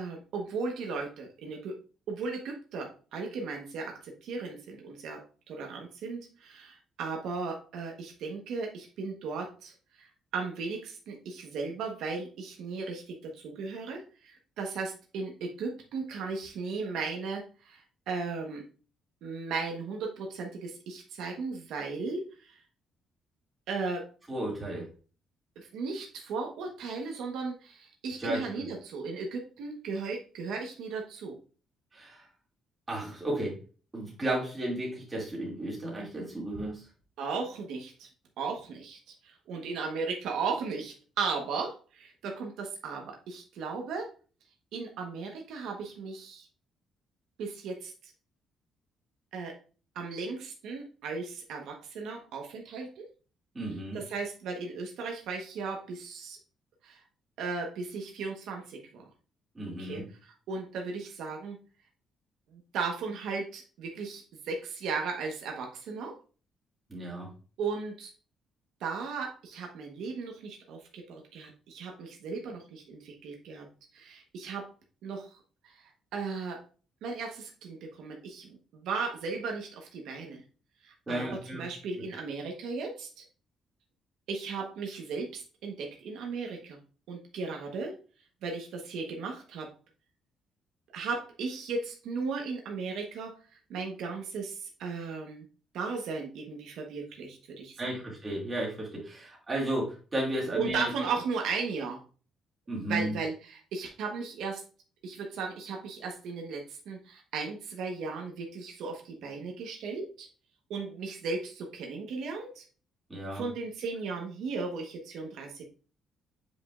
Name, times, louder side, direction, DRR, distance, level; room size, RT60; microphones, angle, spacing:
voice 1, 0.0-1.8 2.1-18.6 19.2-22.6 23.7-24.1 25.6-31.3 37.2-38.1 38.4-44.1 44.7-46.5 47.4-47.9 49.3-49.6 49.9-53.1 53.9-56.4 56.8-57.0 57.4-59.0 59.8-61.6 62.5-66.2 67.6-68.1 68.8-73.6 73.9-74.7 75.0-75.8 76.1-76.6 77.0-80.4 80.8-83.2 84.3-86.8 87.1-87.9 88.4-89.7 90.9-93.4 93.7-95.4 95.7-97.9 100.6-102.0 102.8-104.6 105.0-110.3 110.7-112.6 113.3-115.7, right 4 dB, 75° right, 2 dB, 1.1 m, -36 dB
voice 2, 24.3-24.9 28.2-28.7 31.9-32.2 32.9-33.6 33.9-36.8 53.5-54.0 59.5-60.0 66.9-67.3 81.1-81.6 97.8-100.9 102.7-103.2 113.1-113.4, right 1 dB, 15° right, -3 dB, 2.3 m, -33 dB
7.6 x 5.1 x 2.4 m, 0.37 s
cardioid pair, 165°, 0 cm